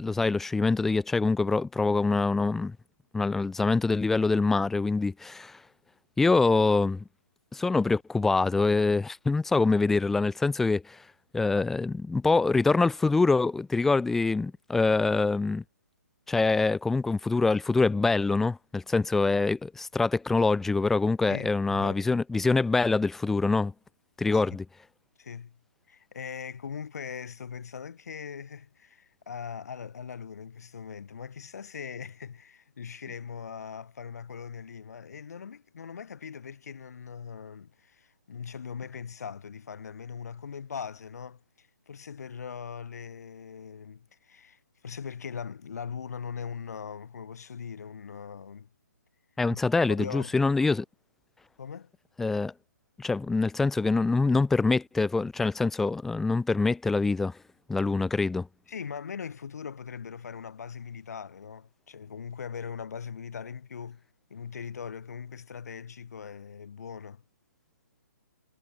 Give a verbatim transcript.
lo sai, lo scioglimento dei ghiacciai comunque pro- provoca una- una- un innalzamento del livello del mare, quindi io sono preoccupato e non so come vederla, nel senso che eh, un po' Ritorno al futuro, ti ricordi? Ehm, c'è comunque un futuro, il futuro è bello, no? Nel senso è stratecnologico, però comunque Sì, è una visione, visione bella del futuro, no? Ti sì, ricordi? sì. E comunque sto pensando anche a- alla, alla Luna in questo momento, ma chissà se riusciremo a fare una colonia lì, ma e non ho mai, non ho mai capito perché non, non ci abbiamo mai pensato di farne almeno una come base, no? Forse per uh, le... Forse perché la, la Luna non è un, uh, come posso dire, un, uh, È un satellite, giusto? proprio... Io, non- io Come? eh, cioè, nel senso che non, non- non permette, cioè, nel senso, eh, non permette la vita, la Luna, credo. Sì, ma almeno in futuro potrebbero fare una base militare, no? Cioè, comunque avere una base militare in più in un territorio che comunque è strategico e buono.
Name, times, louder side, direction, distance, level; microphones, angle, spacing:
voice 1, 0.0-2.8 3.1-5.6 6.2-7.0 7.5-11.0 11.3-15.6 16.3-23.7 24.2-24.6 49.4-50.9 52.2-52.5 53.0-57.3 57.7-58.5, left 3 dB, 5° left, 0.3 m, -25 dB
voice 2, 21.3-22.1 24.3-24.5 25.2-25.6 25.9-48.7 49.5-49.6 50.0-50.3 51.6-51.9 58.7-64.0 64.3-67.2, left 6 dB, 60° left, 3.2 m, -40 dB
figure-of-eight pair, 140°, 10 cm